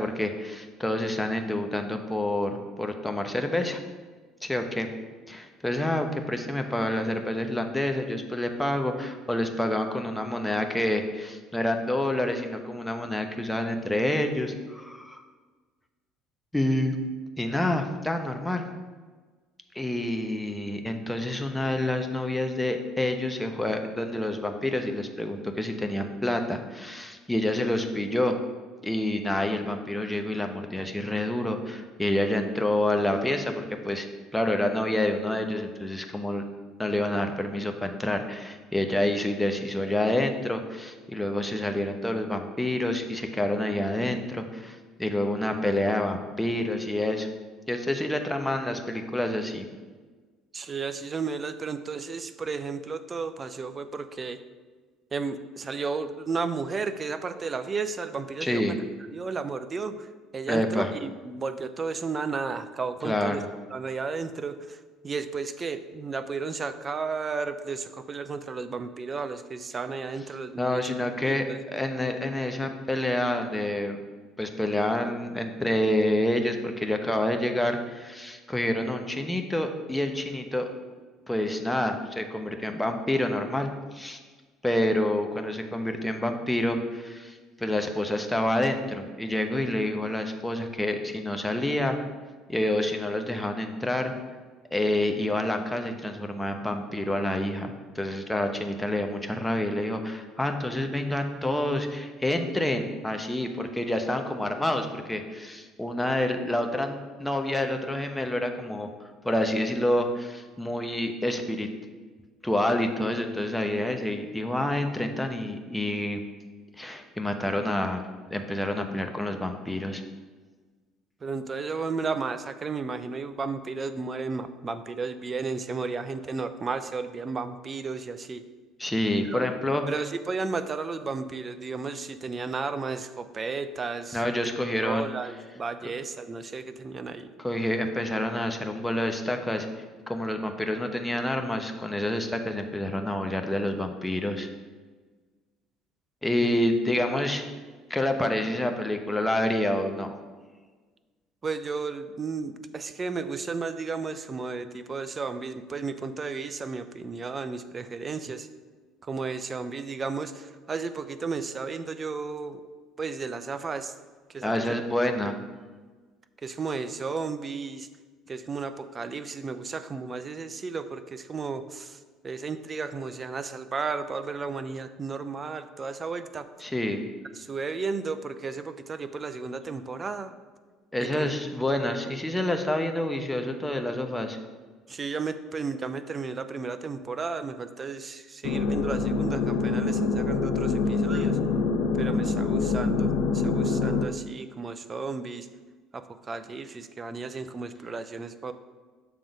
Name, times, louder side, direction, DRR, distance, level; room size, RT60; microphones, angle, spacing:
voice 1, 0.0-3.8 4.4-4.9 5.3-15.2 16.5-17.0 17.4-18.7 19.7-28.4 28.8-34.1 34.3-36.4 36.8-47.3 47.7-49.6 58.4-58.8 60.5-60.9 63.0-63.4 70.6-71.4 71.7-74.0 74.4-80.7 81.3-84.2 84.6-92.0 92.5-94.1 94.7-108.9 109.2-111.7 112.4-116.2 116.8-118.0 118.3-120.0 128.8-129.9 134.1-135.1 137.4-139.7 140.1-144.5 146.2-147.4 147.9-150.1 164.4-165.4 176.6-177.0 180.9-184.4, left 1 dB, 10° left, 5 dB, 0.9 m, -28 dB
voice 2, 50.5-54.4 55.1-58.8 59.1-63.4 63.7-70.9 71.2-71.6 121.2-128.4 129.2-129.5 129.9-134.2 134.8-137.3 146.4-146.6 151.4-158.5 159.0-162.6 163.0-163.9 164.3-164.8 166.4-167.9 168.3-176.5 177.3-180.3 181.0-181.3 184.9-191.4 191.9-195.5 195.9-198.5, right 4 dB, 35° right, 11 dB, 0.5 m, -33 dB
sound 1, 188.4-194.1, left 4 dB, 65° left, 0.5 m, -25 dB
7.0 x 3.8 x 5.0 m, 1.4 s
hypercardioid pair, 60°, 0 cm